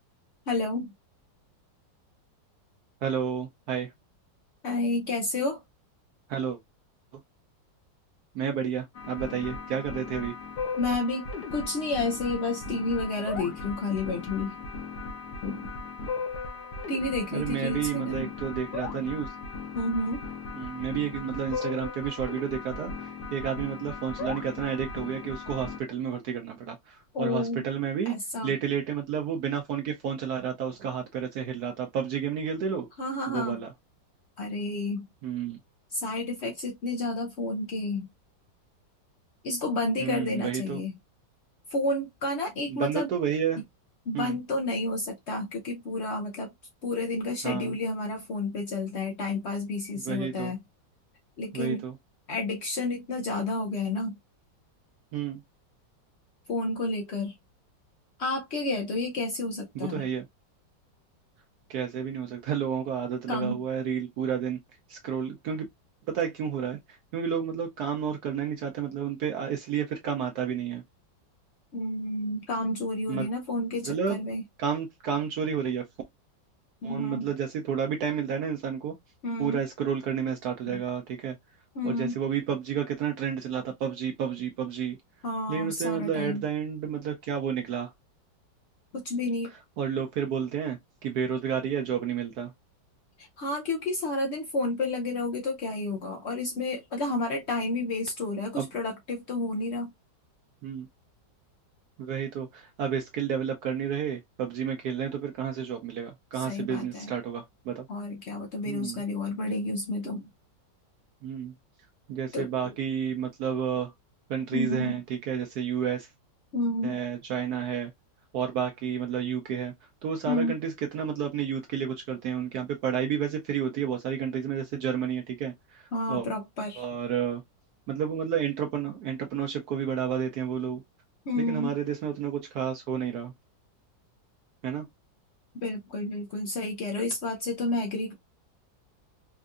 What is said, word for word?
Hello. Hello. हाय। हाय, कैसे हो? Hello. मैं बढ़िया, आप बताइए क्या कर रहे थे अभी? मैं भी कुछ नहीं, ऐसे ही बस टीवी वगैरह देख रही हूँ, खाली बैठी हुई। टीवी देख रही अरे थी, मैं रील्स भी मतलब वगैरह। एक तो देख रहा था न्यूज़। हम्म। मैं भी एक मतलब इंस्टाग्राम पे भी शॉर्ट वीडियो देख रहा था। एक आदमी मतलब फ़ोन चलाने का इतना एडिक्ट हो गया कि उसको हॉस्पिटल में भर्ती करना पड़ा। ओ, और हॉस्पिटल में भी ऐसा। लेटे लेटे मतलब वो बिना फ़ोन के फ़ोन चला रहा था, उसका हाथ पैर ऐसे हिल रहा था। पबजी गेम नहीं खेलते लोग, हाँ हाँ वो हाँ। वाला। अरे, हम्म। साइड इफेक्ट्स इतने ज्यादा फोन के। इसको बंद ही कर हम्म, देना वही तो। चाहिए। फोन का ना एक बंद मतलब तो वही है। हम्म। बंद तो नहीं हो सकता, क्योंकि पूरा मतलब पूरे दिन का शेड्यूल हाँ, ही हमारा फोन पे चलता है, टाइम पास भी इसी से वही होता तो। है। वही लेकिन तो। एडिक्शन इतना ज्यादा हो गया है ना हम्म। फोन को लेकर। आप क्या कहते हो, ये कैसे हो सकता वो तो है? है ही है। कैसे भी नहीं हो सकता। लोगों को आदत लगा कम। हुआ है रील पूरा दिन स्क्रॉल, क्योंकि पता है क्यों हो रहा है? क्योंकि लोग मतलब काम और करना नहीं चाहते, मतलब उन पे आ- इसलिए फिर काम आता भी नहीं है। हम्म, काम चोरी हो रही है ना फोन के चक्कर मतलब में। काम काम चोरी हो रही है। फोन हाँ। मतलब जैसे थोड़ा भी टाइम मिलता है ना इंसान को, हम्म पूरा स्क्रॉल करने में स्टार्ट हो जाएगा, ठीक है। और हम्म। जैसे वो भी पबजी का कितना ट्रेंड चला था, पबजी पबजी पबजी। लेकिन हाँ, उसे सारा मतलब एट टाइम। द एंड मतलब क्या वो निकला? कुछ भी नहीं। और लोग फिर बोलते हैं कि बेरोजगारी है, जॉब नहीं मिलता। हाँ, क्योंकि सारा दिन फोन पे लगे रहोगे तो क्या ही होगा, और इसमें मतलब हमारा टाइम ही वेस्ट हो रहा है, कुछ अब प्रोडक्टिव तो हो नहीं रहा। हम्म, वही तो। अब स्किल डेवलप करनी रहे, पबजी में खेल रहे हैं, तो फिर कहाँ से जॉब मिलेगा, कहाँ सही से बात बिजनेस है। स्टार्ट होगा, बताओ। और क्या, वो तो हम्म। बेरोजगारी और बढ़ेगी उसमें तो। हम्म। तो जैसे बाकी मतलब कंट्रीज हम्म हैं, ठीक है, जैसे यूएस हम्म है, चाइना है, और बाकी मतलब यूके है। तो वो सारा हम्म कंट्रीज कितना मतलब अपने यूथ के लिए कुछ करते हैं। उनके यहाँ पे पढ़ाई भी वैसे फ्री होती है बहुत सारी कंट्रीज में, जैसे जर्मनी है, ठीक है। हाँ, और, प्रॉपर। और अ, मतलब वो मतलब एंटरप्रेन्योर एंटरप्रेन्योरशिप को भी बढ़ावा देते हैं वो लोग। लेकिन हम्म। हमारे देश में उतना कुछ खास हो नहीं रहा, है ना। बिल्कुल बिल्कुल सही कह रहे हो, इस बात से तो मैं एग्री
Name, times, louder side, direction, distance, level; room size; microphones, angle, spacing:
voice 1, 0.5-0.9 4.6-5.6 10.8-14.5 15.4-15.7 16.9-18.3 19.7-20.2 27.1-27.7 28.1-28.5 33.0-33.6 34.4-35.1 35.9-38.1 39.4-41.0 41.7-43.1 44.1-46.5 46.8-50.6 51.4-51.8 52.3-54.2 56.5-57.3 58.2-60.1 63.3-63.6 71.7-74.4 76.8-77.3 79.2-79.6 80.7-80.8 81.7-82.2 85.2-86.4 88.9-89.5 93.2-99.9 106.3-107.1 107.9-110.3 112.3-112.7 114.5-115.0 116.5-117.0 120.3-120.5 125.9-126.9 131.3-131.7 135.6-138.1, left 2 dB, 85° left, 0.5 m, -30 dB
voice 2, 3.0-3.9 6.3-6.6 8.3-10.3 17.3-19.3 20.6-28.1 28.4-32.9 33.3-33.7 35.2-35.6 40.0-40.8 42.7-43.6 44.1-44.4 47.4-47.7 50.1-50.5 51.5-51.9 55.1-55.4 59.7-60.2 61.7-64.6 64.9-65.7 66.1-70.8 73.1-73.3 73.9-74.2 74.6-75.8 76.8-79.0 79.4-81.3 81.8-85.0 85.5-87.9 89.8-92.5 98.5-98.7 100.6-100.9 102.0-107.8 108.7-109.0 111.2-111.5 112.1-113.9 114.3-116.1 116.8-117.9 118.3-119.7 120.0-126.3 126.8-127.4 127.9-130.8 131.4-133.3 134.6-134.9, right 8 dB, 70° right, 1.0 m, -31 dB
sound 1, 8.9-25.8, left 4 dB, 65° left, 1.3 m, -37 dB
4.4 x 2.5 x 2.4 m
omnidirectional pair, 2.0 m